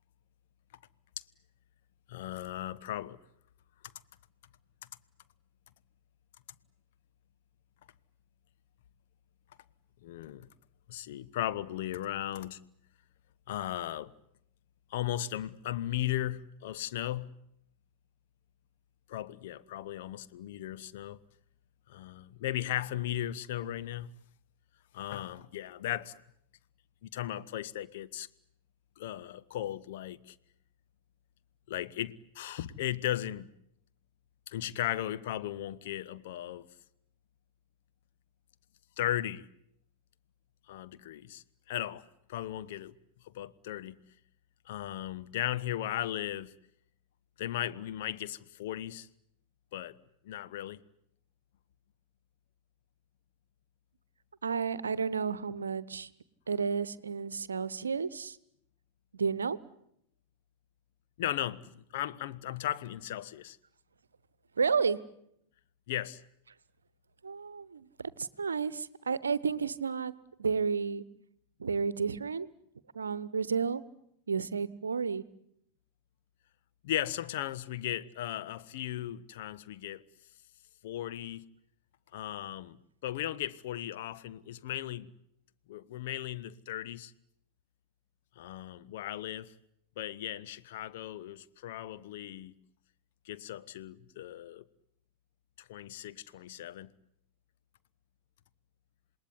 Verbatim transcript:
Uh, problem. Mm, let's see, probably around uh, almost a, a meter of snow. Probably, yeah, probably almost a meter of snow. Uh, maybe half a meter of snow right now. Um, yeah, that's you talking about a place that gets uh, cold like like it it doesn't in Chicago. It probably won't get above thirty uh, degrees at all. Probably won't get it above thirty. Um, down here where I live, they might we might get some forties, but not really. I I don't know how much it is in Celsius. Do you know? No, no, I'm I'm I'm talking in Celsius. Really? Yes. Oh, that's nice. I, I think it's not very very different from Brazil. You say forty. Yeah, sometimes we get uh, a few times we get forty, um, but we don't get forty often. It's mainly we're, we're mainly in the thirties um, where I live, but yeah, in Chicago it was probably gets up to the twenty six, twenty seven.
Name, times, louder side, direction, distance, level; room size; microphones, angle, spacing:
voice 1, 2.1-3.2 10.0-10.5 10.9-12.6 13.5-14.1 14.9-17.3 19.1-21.2 21.9-24.1 24.9-26.2 27.0-28.3 29.0-30.4 31.7-33.5 34.5-36.7 39.0-39.5 40.7-42.0 42.3-42.9 43.2-44.0 44.7-46.6 47.4-49.1 49.7-50.0 50.2-50.8 61.2-63.6 65.9-66.2 76.8-80.0 80.8-81.5 82.1-82.8 83.0-85.1 85.7-87.1 88.4-89.5 90.0-92.5 93.2-94.6 95.6-96.9, left 13 dB, 55° left, 1.0 m, -36 dB
voice 2, 54.4-56.1 56.5-58.4 59.1-59.6 64.6-65.0 67.2-70.1 70.4-71.0 71.6-72.5 72.9-73.8 74.3-75.2, right 5 dB, 75° right, 1.0 m, -31 dB
27.5 x 20.0 x 9.8 m
figure-of-eight pair, 90°, 0 cm